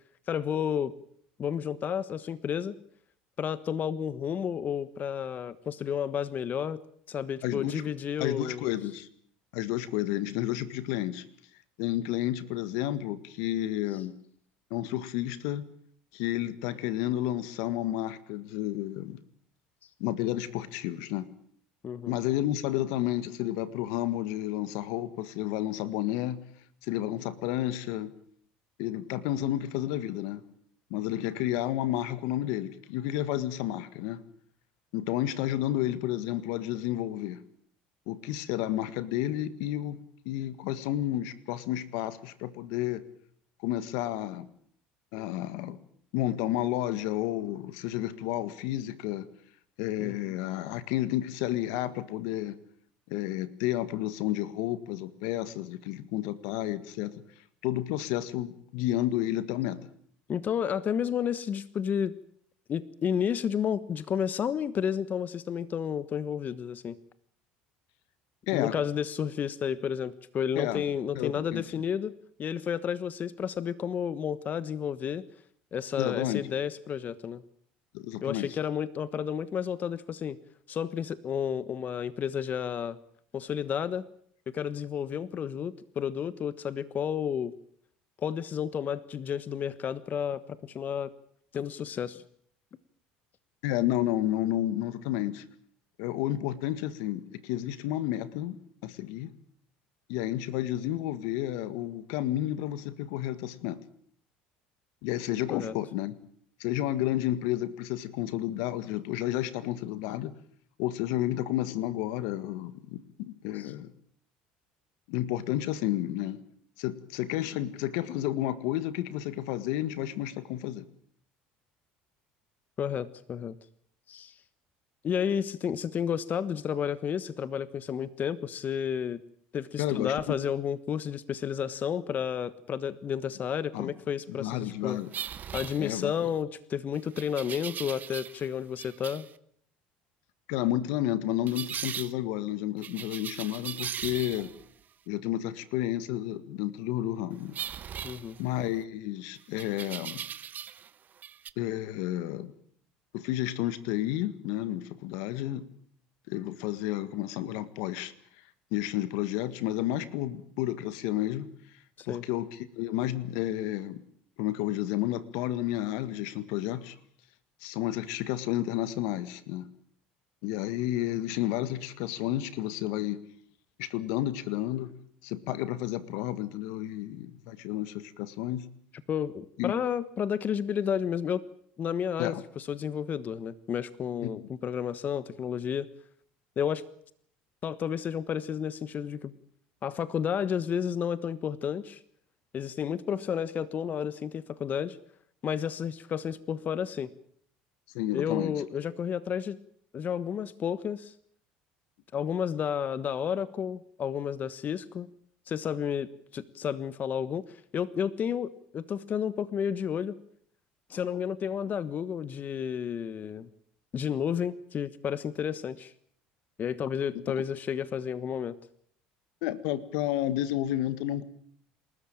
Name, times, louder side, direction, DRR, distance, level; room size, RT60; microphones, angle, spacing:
voice 1, 0.3-0.9 1.4-2.8 3.4-6.8 7.1-8.7 21.8-22.1 50.0-50.2 60.3-62.1 62.7-67.0 68.5-72.1 72.4-75.2 75.7-77.4 78.2-80.4 80.7-83.0 83.3-84.0 84.5-87.5 88.2-91.1 91.5-92.2 105.5-105.7 113.5-113.7 122.8-123.5 124.1-124.3 125.0-129.2 129.5-135.0 135.5-139.3 148.0-148.4 162.0-162.3 179.1-181.4 181.8-185.9 186.6-186.8 187.6-189.3 189.8-192.0 192.5-195.0 195.4-197.1 198.1-199.6 199.9-201.1 202.1-205.1 205.5-210.2 210.9-213.5 213.9-215.9 216.6-218.6, left 8 dB, 45° left, 16 dB, 1.3 m, -31 dB
voice 2, 7.4-7.8 8.2-9.1 9.5-11.2 11.8-14.1 14.7-15.7 16.1-19.2 20.0-21.3 22.1-26.4 26.8-28.1 28.8-30.4 30.9-34.2 34.9-37.4 38.1-40.0 40.2-43.0 43.6-44.5 45.1-45.8 46.1-49.3 49.8-52.6 53.1-57.1 57.6-59.8 68.5-68.7 70.5-70.8 71.1-71.6 76.0-76.4 77.9-78.5 93.6-95.4 96.0-98.6 98.8-99.3 100.1-103.8 105.0-106.1 106.6-110.3 110.8-113.9 115.1-116.4 116.8-120.9 129.8-130.2 133.7-133.9 134.3-135.1 135.8-136.3 140.5-144.5 145.1-147.6 148.4-150.2 151.6-152.5 153.1-155.6 156.3-158.1 158.7-161.5 162.1-164.0 164.4-166.9 167.6-169.7 170.4-173.2 173.8-174.9 175.2-178.6 179.6-179.7 182.2-182.4 184.2-184.5 197.9-198.5 219.4-221.2, left 14 dB, 75° left, 15 dB, 1.7 m, -31 dB
sound 1, 135.1-136.3 137.1-138.5 138.8-139.3 141.5-142.1 142.8-144.6 147.5-148.8 149.6-150.9 151.2-151.5, right 9 dB, 45° right, 1.3 m, -39 dB
27.5 x 13.5 x 8.8 m, 0.63 s
hypercardioid pair, 75°, 4 cm